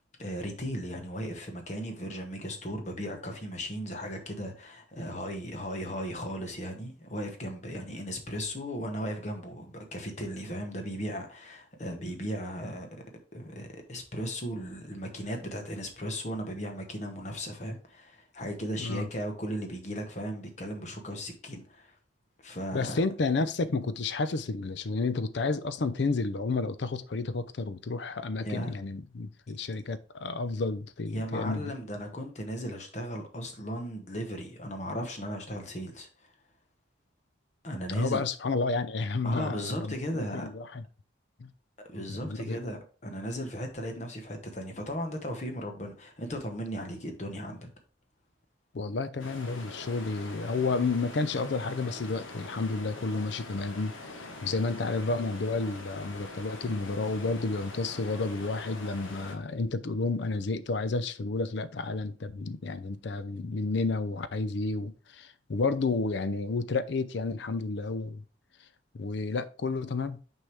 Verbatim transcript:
آه، ريتيل يعني، واقف في مكاني في فيرجن ميجا ستور ببيع كافي ماشينز، حاجة كده آه، هاي هاي هاي خالص يعني، واقف جنب يعني انسبريسو وانا واقف جنبه كافيتيلي، فاهم؟ ده بيبيع آه، بيبيع آه، آه، اسبريسو، الماكينات بتاعت انسبريسو، وانا ببيع ماكينة منافسة، فاهم؟ حاجة كده اه. شياكة، وكل اللي بيجيلك فاهم بيتكلم بالشوكة والسكين. ف بس انت نفسك ما كنتش حاسس الشغلانه، انت كنت عايز اصلا تنزل للعملاء وتاخد حريتك اكتر وتروح اماكن يا يعني في الشركات افضل يا ت- تعمل. معلم، ده انا كنت نازل اشتغل اصلا دليفري، انا ما اعرفش ان انا اشتغل سيلز. انا هو بقى نازل. سبحان الله يعني اه لما بالظبط لما ممكن كده. الواحد بالظبط لما كده، انا نازل في حتة لقيت نفسي في حتة تانية، فطبعا ده توفيق من ربنا. انت طمني عليك، إيه الدنيا عندك؟ والله تمام برضه الشغل. هو ما كانش افضل حاجه، بس دلوقتي الحمد لله كله ماشي تمام. وزي ما انت عارف بقى موضوع المرتبات المدراء، وبرضه بيمتص غضب الواحد لما انت تقول لهم انا زهقت وعايز اشتغل، يقول لك لا تعالى انت ب- يعني انت مننا وعايز ايه و- وبرضه يعني وترقيت يعني الحمد لله و... ولا كله تمام.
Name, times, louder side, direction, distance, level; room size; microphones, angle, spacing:
voice 1, 0.2-12.9 13.3-22.0 22.4-23.0 28.4-28.7 31.1-36.1 37.6-38.2 39.2-40.5 41.9-47.7, equal, 35° left, 1.0 m, -36 dB
voice 2, 18.8-19.1 22.7-31.7 37.9-40.0 40.3-40.8 41.4-41.5 42.1-42.6 48.7-68.2 68.9-70.2, left 3 dB, 65° left, 0.5 m, -31 dB
sound 1, 49.2-59.4, left 2 dB, 85° left, 1.2 m, -44 dB
6.4 x 4.6 x 3.4 m
head